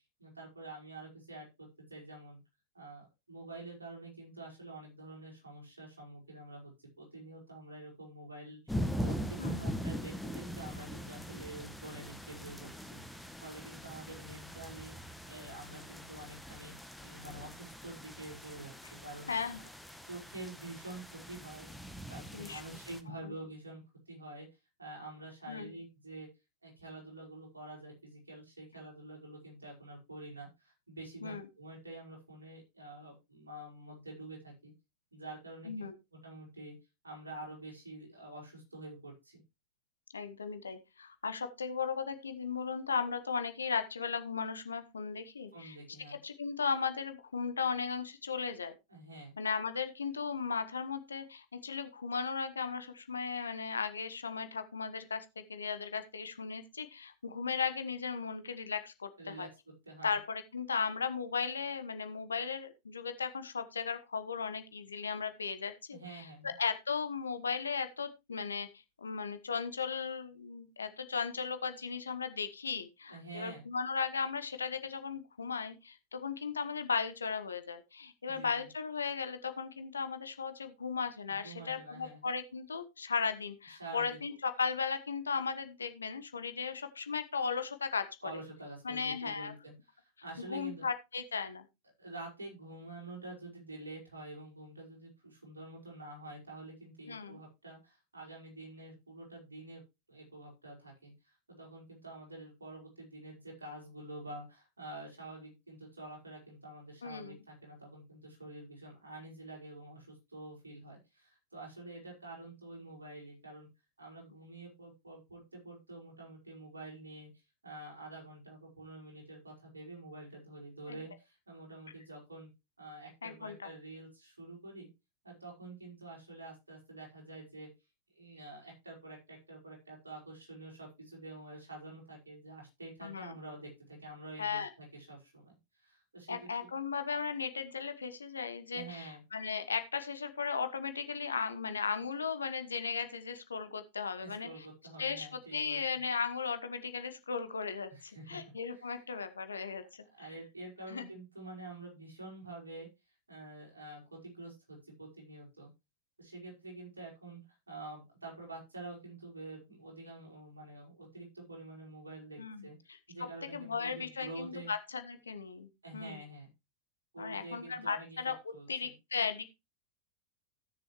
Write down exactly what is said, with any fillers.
তারপরে আমি আরো কিছু এড করতে চাই যেমন আ মোবাইলের কারণে কিন্তু আসলে অনেক ধরনের সমস্যার সম্মুখীন আমরা হচ্ছি। প্রতিনিয়ত আমরা এরকম মোবাইল হ্যাঁ। চোখের ভীষণ ক্ষতি হয়, তারপরে মানসিকভাবেও ভীষণ ক্ষতি হয়। আ আমরা হুম। শারীরিক যে এ খেলাধুলাগুলো করা যায় ফিজিক্যাল সেই খেলাধুলাগুলো কিন্তু এখন আর করি না। বেশিরভাগ হুম। সময়টাই আমরা ফোনে আ মা মধ্যে ডুবে থাকি। যার কারণে হুম। কিন্তু মোটামুটি আমরা আরো বেশি আ অসুস্থ হয়ে পড়ছি। একদমই তাই। আর সবথেকে বড় কথা কি দিন বলুন তো? আমরা তো অনেকেই রাত্রিবেলা ঘুমানোর সময় ফোন দেখি। ফোন দেখি, হ্যাঁ। সেক্ষেত্রে কিন্তু আমাদের ঘুমটা অনেকাংশে চলে যায়। আ হ্যাঁ। মানে আমাদের কিন্তু মাথার মধ্যে অ্যাকচুয়ালি ঘুমানোর আগে আমরা সবসময় মানে আগের সময় ঠাকুমাদের কাছ থেকে, দিদাদের কাছ থেকে শুনে এসেছি, ঘুমের আগে নিজের মনকে রিল্যাক্স করতে হয়। রিল্যাক্স করতে হয়। তারপরে কিন্তু আমরা মোবাইলে মানে মোবাইলের যুগে তো এখন সব জায়গার খবর অনেক ইজিলি আমরা পেয়ে যাচ্ছি। হ্যাঁ, হ্যাঁ, তো হ্যাঁ। এত মোবাইলে এত মানে মানে চঞ্চল এত চাঞ্চল্যকর জিনিস আমরা দেখি। আ এবার হ্যাঁ। ঘুমানোর আগে আমরা সেটা দেখে যখন ঘুমাই, তখন কিন্তু আমাদের বায়ুচড়া হয়ে যায়। এবার জি, জি। বায়ুচড়া হয়ে গেলে তখন কিন্তু আমাদের সহজে ঘুম আসে না। আর ঘুম সেটার আসে না, প্রভাব হ্যাঁ। পড়ে কিন্তু সারাদিন। পরের সারাদিন। দিন সকালবেলা কিন্তু আমাদের দেখবেন শরীরে সবসময় একটা অলসতা কাজ করে। অলসতা কাজ করে মানে যেটি হ্যাঁ, বলেছেন। আসলে ঘুম কিন্তু ছাড়তেই চায় না। আ রাতে ঘুমানোটা যদি দে লেট হয় এবং ঘুমটা যদি খু সুন্দর মতো না হয় তাহলে কিন্তু এই হুম। প্রভাবটা আগামী দিনের পুরোটা দিনে এই প্রভাবটা থাকে। তো তখন কিন্তু আমাদের পরবর্তী দিনের যে কাজগুলো বা আ স্বাভাবিক কিন্তু চলাফেরা কিন্তু আমাদের হুম। স্বাভাবিক থাকে না। তখন কিন্তু শরীর ভীষণ আনইজি লাগে এবং অসুস্থ ফিল হয়। তো আসলে এটার কারণ তো ওই মোবাইলই। কারণ আমরা ঘুমিয়ে প প পড়তে, পড়তেও মোটামুটি মোবাইল নিয়ে আ আধা ঘন্টা বা পনেরো মিনিটের কথা ভেবে মোবাইলটা ধরি। ধরে সেটাই। আ মোটামুটি যখন আ একটার এক পর ঘন্টা। একটা রিলস শুরু করি, আ তখন কিন্তু আসলে আস্তে, আস্তে দেখা যায় যে ইয়া একটার পর একটা, একটার পর একটা এত আকর্ষণীয় সবকিছু দিয়ে মোবাইল সাজানো থাকে যে আসতেই থাকে, হুম। আমরাও দেখতে থাকি। আমরাও হ্যাঁ। এনগেজ থাকি সবসময়। তো এ সেক্ষেত্রে এমনভাবে আমরা নেটের জালে ফেঁসে যাই যে হ্যাঁ। মানে একটা শেষের পরে অটোমেটিক্যালি আং মানে আঙুলও মানে জেনে গেছে যে স্ক্রল করতে হবে। মানে স্ক্রল করতে হবে। শেষ হ্যাঁ, ঠিক হতেই বলেছেন। মানে আঙুল অটোমেটিক্যালি স্ক্রল করে যাচ্ছে। এরকম একটা ব্যাপার হয়ে গেছে। আর এর এর কারণে কিন্তু মানে আমরা ভীষণভাবে আ আ ক্ষতিগ্রস্ত হচ্ছি প্রতিনিয়ত। তো সেক্ষেত্রে কিন্তু এখন আ তারপর বাচ্চারাও কিন্তু বে অধিকাং মানে অতিরিক্ত পরিমাণে মোবাইল হুম। দেখছে। যে কারণে সবথেকে কিন্তু ভয়ের ওদের বিষয় গ্রোথ কিন্তু এ বাচ্চাদেরকে নিয়েই। হুম। হ্যাঁ, হ্যাঁ। কারণ গ্রোথ এ এখনকার কিন্তু অনেক বাচ্চারা ইফেক্ট ফেলছে। অতিরিক্ত অ্যাডিক্ট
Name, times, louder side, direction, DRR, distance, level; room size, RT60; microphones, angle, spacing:
voice 1, 0.2-2.4 2.7-6.7 7.0-14.9 15.3-16.7 17.0-18.7 19.0-19.3 20.0-21.7 22.1-24.5 24.8-26.3 26.6-34.7 35.1-36.8 37.0-39.4 45.5-46.2 48.9-49.3 59.2-60.2 65.9-66.6 73.1-73.7 78.3-78.7 81.3-82.2 83.7-84.2 88.2-90.9 92.0-99.8 100.1-113.7 114.0-117.3 117.6-122.5 122.8-124.9 125.2-127.7 128.1-136.5 138.7-139.2 144.2-146.0 147.9-148.4 148.7-149.0 150.1-155.7 156.2-157.4 157.7-162.8 163.1-164.7 165.8-166.5 167.1-168.2 168.5-168.9, right 2 dB, 75° right, -1 dB, 5.3 m, -48 dB
sound 1, 8.7-23.0, equal, ahead, 1.3 m, -42 dB
voice 2, 9.4-9.7 19.3-19.6 22.3-22.6 23.2-23.3 25.5-25.7 31.2-31.5 35.6-35.9 40.1-45.8 46.1-48.7 49.4-59.5 60.0-68.7 69.0-88.1 88.8-89.5 90.5-91.6 97.1-97.4 107.0-107.4 120.9-121.0 123.2-123.6 133.0-133.4 134.4-134.7 136.3-144.6 145.0-149.8 150.9-151.1 162.4-162.7 163.2-166.2 167.2-168.4 168.7-169.4, left 5 dB, 75° left, 10 dB, 1.3 m, -36 dB
16.0 x 6.9 x 3.2 m, 0.24 s
figure-of-eight pair, 90°, 0 cm